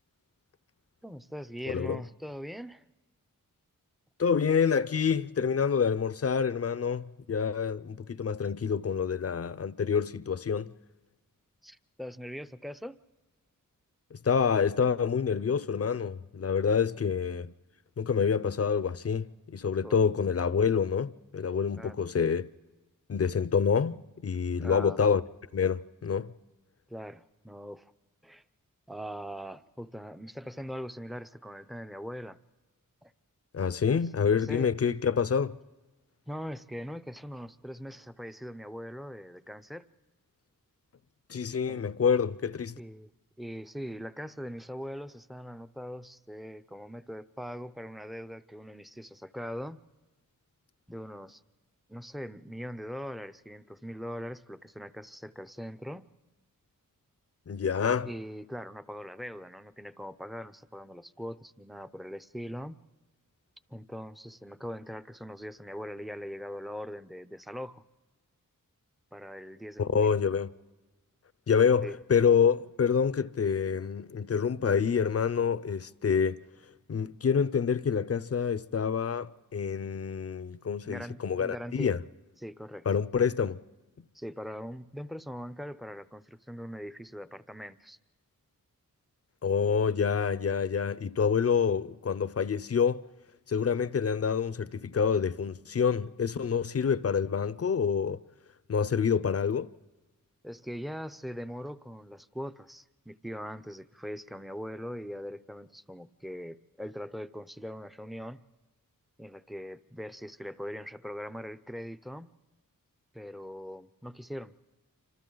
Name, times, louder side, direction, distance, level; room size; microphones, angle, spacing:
voice 1, 1.0-2.8 11.6-13.0 19.8-20.0 21.8-22.0 24.6-25.0 26.9-27.9 28.2-28.4 28.9-32.4 33.0-33.1 34.4-34.7 36.3-39.9 41.7-41.9 42.7-43.1 43.4-49.8 50.9-51.4 51.9-56.1 58.0-62.8 63.7-67.8 69.1-70.1 71.8-72.0 80.8-81.9 82.4-82.9 84.1-88.0 100.4-108.4 109.2-112.3 113.1-114.5, equal, ahead, 0.6 m, -41 dB
voice 2, 1.7-2.0 4.2-10.7 14.1-17.5 18.0-22.5 23.1-25.2 25.5-26.3 33.5-35.6 41.3-42.8 57.5-58.1 69.8-70.5 71.5-76.4 76.9-82.0 82.9-83.6 89.4-93.0 93.5-98.2 98.7-99.7, left 6 dB, 45° left, 0.6 m, -27 dB
27.5 x 25.5 x 3.9 m
wide cardioid pair, 85°, 34 cm